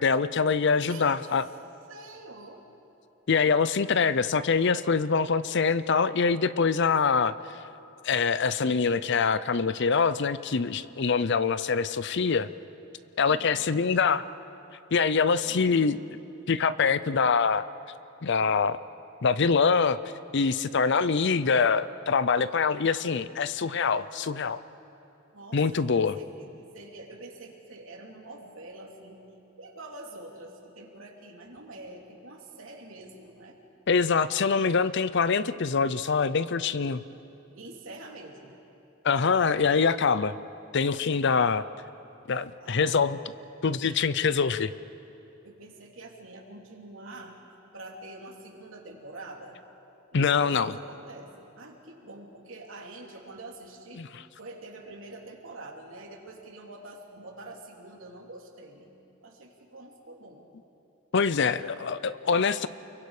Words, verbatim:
dela que ela ia ajudar a e aí ela se entrega, só que aí as coisas vão acontecendo e tal, e aí depois a eh, essa menina que é a Camila Queiroz, né, que o nome dela na série é Sofia, ela quer se vingar. E aí ela se fica perto da da da vilã e se torna amiga, trabalha com ela, e assim, é surreal, surreal. Muito Nossa, eu boa. pensei que seria eu pensei que se era uma novela, assim, igual às outras que tem por aqui, mas não é, é tipo uma série mesmo, né? Exato, se eu não me engano tem quarenta episódios só, é bem curtinho. E encerra mesmo. Aham, e aí acaba. Tem o fim da da resolve tudo que tinha que resolver. Eu pensei que, assim, ia continuar pra ter uma segunda temporada. Não Não, sei se isso não. acontece. Ai, que bom, porque a Angel, quando eu assisti, foi teve a primeira temporada, né, aí depois queriam botar botaram a segunda, eu não gostei. Achei que ficou não ficou bom. Pois é, honesta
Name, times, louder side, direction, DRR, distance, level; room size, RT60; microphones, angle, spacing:
voice 1, 0.0-1.4 3.3-7.3 8.0-12.5 13.2-14.2 14.9-16.0 16.5-17.7 18.2-18.8 19.2-20.0 20.3-24.6 25.5-26.1 33.9-37.0 39.0-40.3 40.7-41.6 42.3-43.2 43.6-44.7 50.1-50.7 54.0-54.1 61.1-62.7, left 5 dB, 60° left, 15 dB, 0.6 m, -24 dB
voice 2, 0.8-1.2 1.9-2.6 13.3-13.6 15.4-16.1 25.3-29.2 29.6-33.6 37.5-38.6 41.2-41.5 42.6-43.0 45.4-47.4 47.7-49.6 50.1-54.1 54.4-59.0 59.2-60.5 61.5-61.7 62.6-62.7, right 2 dB, 75° right, -1 dB, 3.1 m, -46 dB
29.5 x 23.0 x 5.0 m, 2.9 s
head